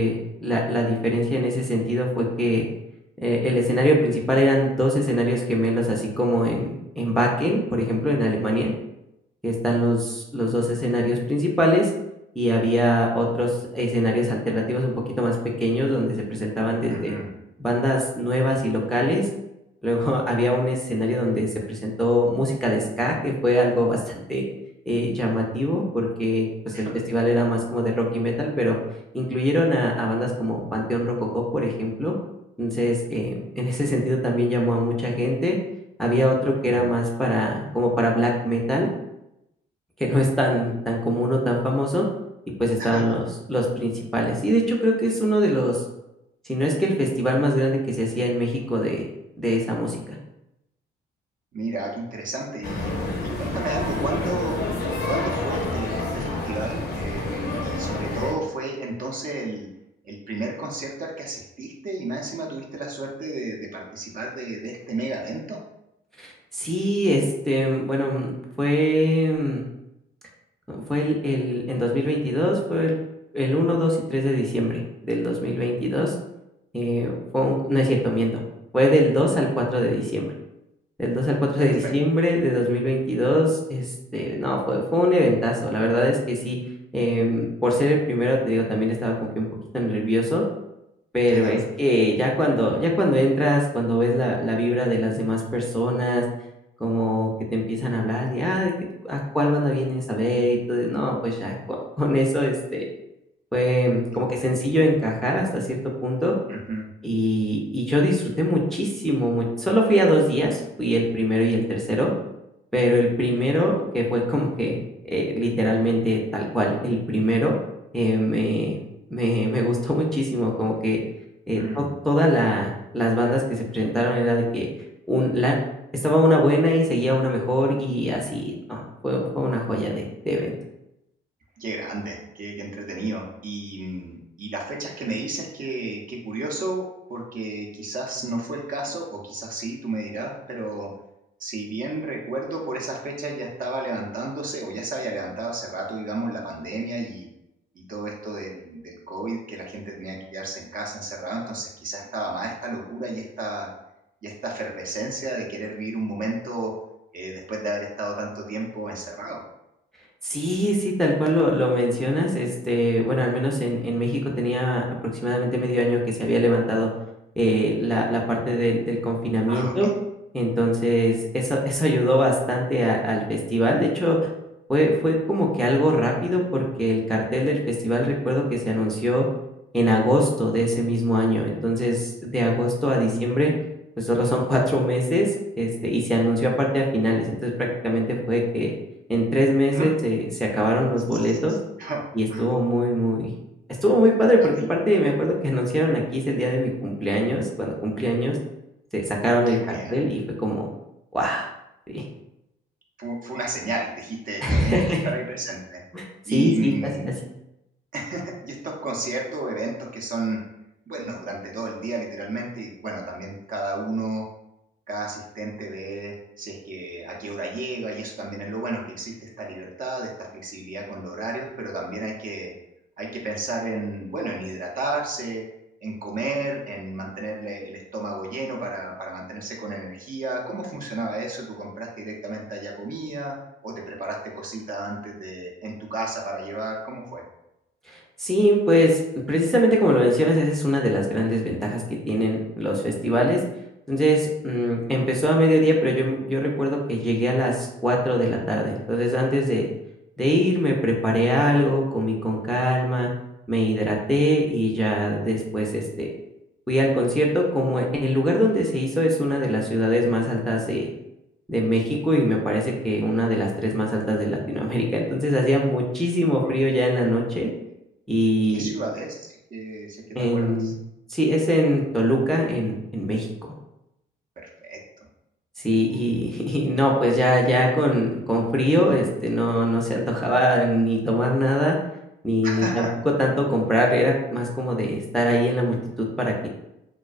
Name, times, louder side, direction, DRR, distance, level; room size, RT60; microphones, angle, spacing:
voice 1, 0.0-2.7 3.2-8.7 9.4-11.9 12.4-17.1 17.6-19.3 19.8-24.4 24.9-28.8 29.1-32.1 32.6-35.6 36.0-38.9 40.0-42.1 42.6-45.8 46.4-49.1 49.4-50.2 66.2-68.3 68.6-69.6 70.7-73.0 73.3-76.1 76.7-78.3 78.7-80.3 81.0-86.6 86.9-89.5 89.7-90.4 91.1-96.2 96.8-98.7 99.0-101.5 102.0-102.8 103.5-106.3 107.0-112.1 112.7-114.8 115.0-117.5 117.9-118.8 119.1-121.0 121.5-124.7 125.1-125.6 126.0-130.5 160.2-164.8 165.2-166.9 167.4-169.9 170.3-174.3 174.7-179.3 179.7-183.5 184.0-188.7 189.1-191.5 192.1-193.3 193.8-198.4 198.9-200.7 201.1-201.5 201.9-202.0 204.4-205.0 205.9-206.1 206.3-207.1 237.9-239.0 239.3-243.4 243.9-249.7 250.2-253.1 253.5-256.1 256.7-260.9 261.5-267.5 268.1-268.7 270.2-270.7 271.1-273.3 275.6-281.8 282.2-282.9 283.2-286.5, equal, ahead, -2 dB, 0.5 m, -22 dB
voice 2, 16.9-17.3 26.7-27.0 36.6-36.9 42.8-43.2 51.5-54.6 55.1-59.7 60.0-65.6 81.8-81.9 91.3-91.6 104.1-104.2 104.6-104.9 106.5-106.9 121.6-121.9 131.6-140.9 141.4-147.3 147.7-153.7 154.2-156.7 157.1-159.4 169.5-169.9 183.0-183.3 189.7-189.9 191.3-192.0 192.3-192.4 194.3-194.7 199.5-199.9 203.0-205.8 206.2-207.1 207.9-210.4 210.9-214.2 214.9-222.5 223.0-225.4 225.8-233.3 233.6-237.2 266.4-266.6 268.5-270.7 274.4-274.8 275.7-276.2 282.4-282.9, right 2 dB, 45° right, 0 dB, 0.6 m, -32 dB
sound 1, 52.6-58.3, left 2 dB, 55° left, 0.6 m, -28 dB
2.3 x 2.2 x 2.4 m, 0.85 s
cardioid pair, 90°, 20 cm